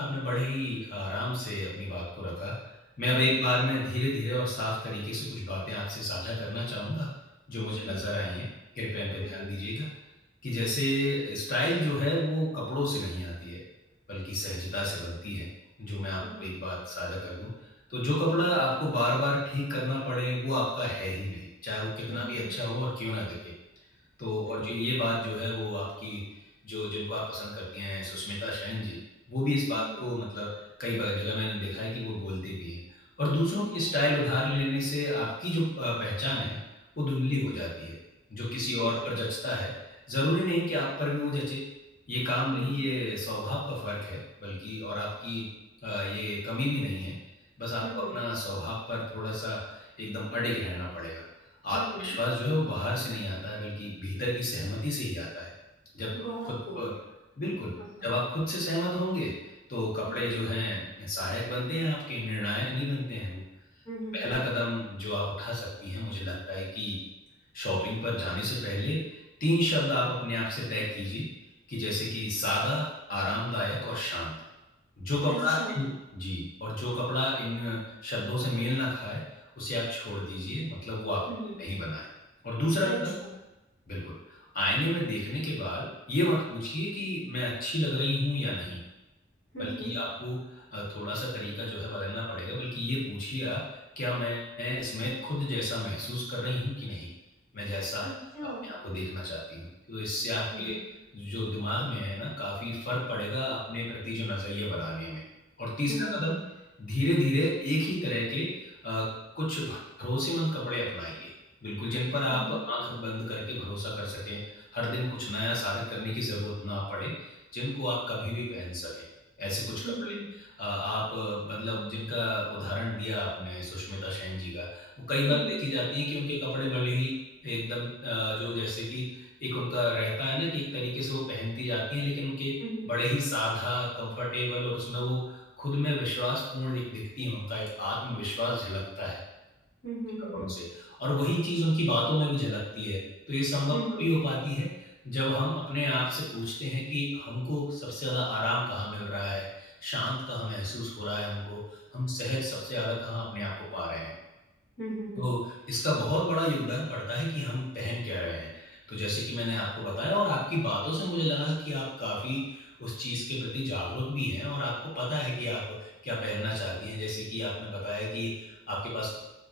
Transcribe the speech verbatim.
आपने बड़े ही आराम से अपनी बात को रखा। मैं अब एक बार में धीरे-धीरे और साफ तरीके से कुछ बातें आपसे साझा करना चाहूँगा, जो मुझे नज़र आई हैं। कृपया इन पे ध्यान दीजिएगा कि जैसे स्टाइल जो है वो कपड़ों से नहीं आती है, बल्कि सहजता से बनती है। जो मैं हुँ, आपको एक बात साझा कर दूँ, तो जो कपड़ा आपको बार-बार ठीक करना पड़े, वो आपका है ही नहीं, चाहे वो कितना भी अच्छा हो और क्यों ना दिखे। तो और जो ये बात जो है वो आपकी जो जिनको आप पसंद करती हैं सुष्मिता सेन जी, वो भी इस बात को मतलब कई बार जगह मैंने देखा है कि वो बोलती भी हैं। और दूसरों की स्टाइल उधार लेने से आपकी जो अ, पहचान है, वो धुंधली हो जाती है। जो किसी और पर जचता है, ज़रूरी नहीं कि आप पर भी वो जचे। ये काम नहीं, ये स्वभाव का फ़र्क है बल्कि और आपकी अ, ये कमी भी नहीं है। बस हुँ, आपको हुँ। अपना स्वभाव पर थोड़ा-सा एकदम अडिग रहना पड़ेगा। हुँ, आत्मविश्वास जो है वो बाहर से नहीं आता है बल्कि भीतर की सहमति से ही आता है। जब बहुत खुद खूब। प बिल्कुल, हुँ, जब आप खुद से सहमत होंगे, तो कपड़े जो हैं सहायक बनते हैं आपके, निर्णायक नहीं बनते हैं वो। हुँ, हुँ, हुँ। पहला कदम जो आप उठा सकती हैं, मुझे लगता है कि शॉपिंग पर जाने से पहले तीन शब्द आप अपने आप से तय कीजिए कि जैसे कि सादा, आरामदायक और शांत। जो कपड़ा अच्छा। इन जी, और जो कपड़ा इन शब्दों से मेल ना खाए, उसे आप छोड़ दीजिए, मतलब वो हुँ, हुँ। आपके लिए नहीं बना है। और दूसरा कदम अच्छा। बिल्कुल, आईने में देखने के बाद ये मत पूछिए कि मैं अच्छी लग रही हूँ या नहीं, हुँ, बल्कि हुँ। आपको अ, थोड़ा-सा तरीका जो है बदलना पड़ेगा, बल्कि ये पूछिए आप, क्या मैं इसमें खुद जैसा महसूस कर रही हूँ कि नहीं? मैं जैसा अच्छा। अपने आप को देखना चाहती हूँ। तो इससे हुँ, आपके हुँ। जो दिमाग में है ना, काफ़ी फ़र्क पड़ेगा अपने प्रति जो नज़रिया बनाने में। और हुँ, तीसरा हुँ। कदम, धीरे-धीरे एक ही तरह के अ, कुछ भरोसेमंद कपड़े अपनाइए। बिल्कुल, जिन पर हुँ, आप हुँ। आँख बंद करके भरोसा कर सकें, हर दिन कुछ नया साबित करने की ज़रूरत ना पड़े, जिनको आप कभी भी पहन सकें। ऐसे कुछ हुँ, कपड़े हुँ। अ, आप अ, मतलब जिनका उदाहरण दिया आपने सुष्मिता सेन जी का, वो कई बार हुँ, हुँ। देखी जाती है कि उनके कपड़े बड़े ही एकदम अ, जो जैसे कि एक उनका रहता है ना कि एक तरीके से वो पहनती जाती हैं, लेकिन उनके हुँ, हुँ। बड़े ही सादा, कंफर्टेबल और उसमें वो खुद में विश्वासपूर्ण दिख दिखती हैं, उनका एक आत्मविश्वास झलकता है। हुँ, हुँ, हुँ, कपड़ों हुँ। से और वही चीज़ उनकी बातों में भी झलकती है। तो ये संभव हुँ, हुँ। तभी हो पाती है जब हम अपने आप से पूछते हैं कि हमको सबसे ज़्यादा आराम कहाँ मिल रहा है, शांत कहाँ महसूस हो रहा है हमको, हम सहज सबसे ज़्यादा कहाँ अपने आप को पा रहे हैं। हुँ, हुँ, हुँ। तो इसका बहुत बड़ा योगदान पड़ता है कि हम पहन क्या रहे हैं। तो जैसे कि मैंने आपको बताया और आपकी बातों से मुझे लगा कि आप काफ़ी उस चीज़ के प्रति जागरूक भी हैं और आपको पता है कि आप क्या पहनना चाहती हैं। जैसे कि आपने बताया कि आपके पास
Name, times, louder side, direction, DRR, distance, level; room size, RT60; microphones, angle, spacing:
voice 1, 0.0-2.6 3.0-7.1 7.5-8.4 8.7-9.9 10.4-13.6 14.1-15.5 15.8-23.5 24.2-26.2 26.6-29.0 29.3-30.5 30.8-36.6 37.0-38.0 38.3-41.6 42.1-45.5 45.8-47.2 47.6-51.2 51.6-55.5 55.9-56.1 56.4-56.9 57.4-57.7 58.0-63.4 64.1-67.0 67.5-71.3 71.7-74.4 75.0-79.2 79.6-81.3 81.6-82.1 82.4-83.1 83.9-88.8 89.6-93.6 94.0-97.1 97.5-98.1 98.6-100.7 101.1-105.2 105.6-106.4 106.8-109.1 109.3-111.3 111.6-119.0 119.4-120.2 120.6-127.1 127.4-132.6 132.9-139.2 140.2-143.0 143.3-154.1 155.2-169.2, left 1 dB, 45° left, -5 dB, 0.6 m, -31 dB
voice 2, 7.7-8.1 9.2-9.5 16.2-16.5 22.1-22.5 24.4-24.8 29.7-30.0 33.5-33.8 37.3-37.6 38.8-39.2 42.5-42.9 47.8-48.1 51.7-52.2 56.1-56.8 57.8-58.1 60.1-60.4 63.8-64.4 75.3-75.9 81.3-81.5 82.8-83.3 89.5-90.0 98.0-98.7 100.5-100.8 105.9-106.3 112.3-112.6 119.8-120.3 125.3-125.6 132.6-132.9 139.8-140.5 143.7-144.0 154.8-155.3, right 2 dB, 90° left, -12 dB, 1.2 m, -38 dB
2.3 x 2.2 x 2.3 m, 1.0 s
head